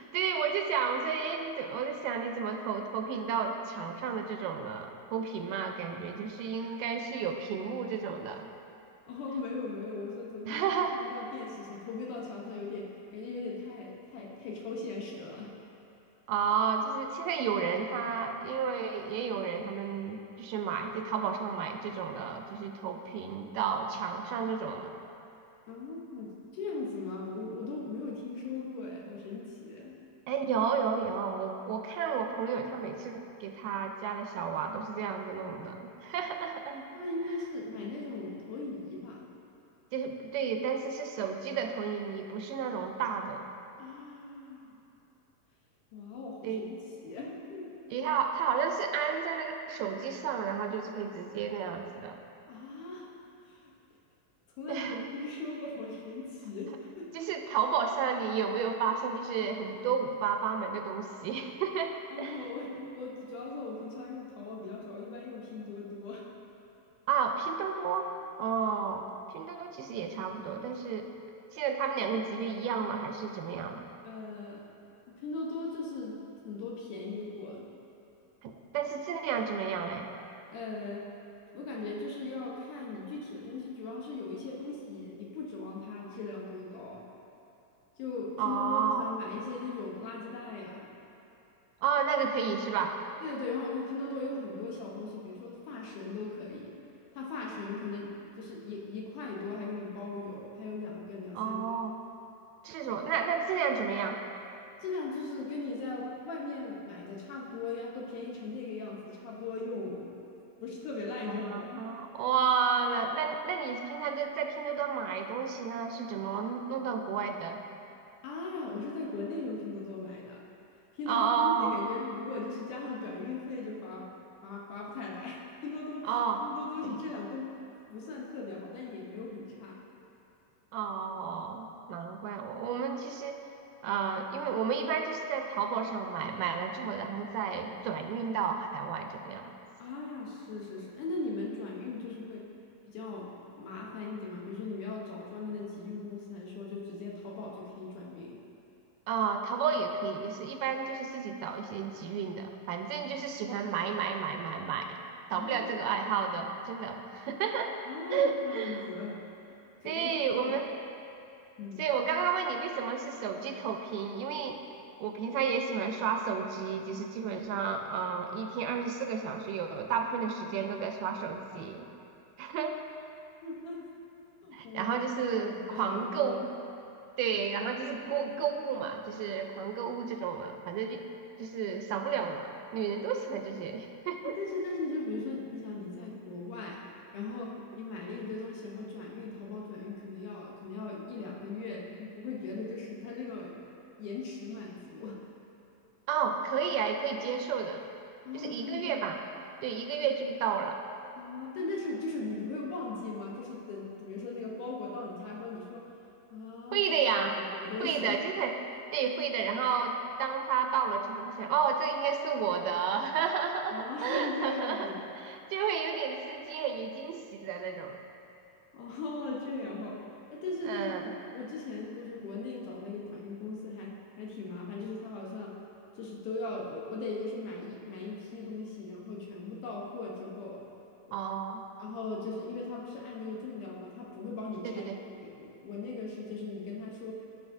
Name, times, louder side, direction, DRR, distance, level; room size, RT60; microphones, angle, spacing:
voice 1, 0.1-8.5 10.5-11.0 16.3-24.9 30.3-36.9 39.9-43.5 46.4-46.7 47.9-52.2 54.7-55.1 57.1-62.5 67.1-68.1 68.4-69.1 69.3-71.1 71.5-73.9 78.4-80.1 88.4-89.1 91.8-93.0 101.3-102.0 102.6-104.2 111.3-117.6 121.1-121.7 126.0-126.5 126.8-127.0 130.7-133.4 133.8-139.5 149.1-155.0 155.3-157.7 158.1-158.9 159.8-160.7 161.8-164.6 165.0-171.9 172.4-172.8 174.5-176.6 177.2-181.0 181.4-184.3 196.1-197.8 198.3-199.2 199.6-200.8 206.7-207.4 207.8-208.6 208.9-214.9 215.2-218.0 220.7-221.1 231.1-231.6 234.6-235.0, right 7 dB, 90° right, 5 dB, 2.2 m, -32 dB
voice 2, 9.1-10.6 11.0-12.9 13.1-15.5 25.7-30.0 36.9-39.2 43.8-44.8 45.9-46.7 47.0-47.7 52.5-53.1 54.6-57.1 62.1-66.3 74.0-74.6 75.1-77.7 80.5-81.1 81.5-87.0 88.0-90.9 93.2-96.7 97.1-101.8 104.8-110.2 110.6-111.8 118.2-120.4 120.9-124.1 124.4-126.1 126.4-127.6 127.9-129.8 139.8-142.5 142.9-143.3 143.6-148.4 155.3-155.7 157.9-159.2 159.8-160.6 161.6-161.8 173.4-173.9 174.4-175.0 175.4-176.4 184.2-186.8 187.1-193.6 194.0-195.2 198.2-198.9 201.2-205.8 206.3-206.8 207.3-208.2 213.7-215.0 218.7-220.0 220.3-221.1 221.3-225.5 226.0-230.6 231.8-234.8 235.2-237.1, left 3 dB, 75° left, -2 dB, 2.4 m, -38 dB
13.0 x 6.0 x 2.6 m, 2.8 s
omnidirectional pair, 3.7 m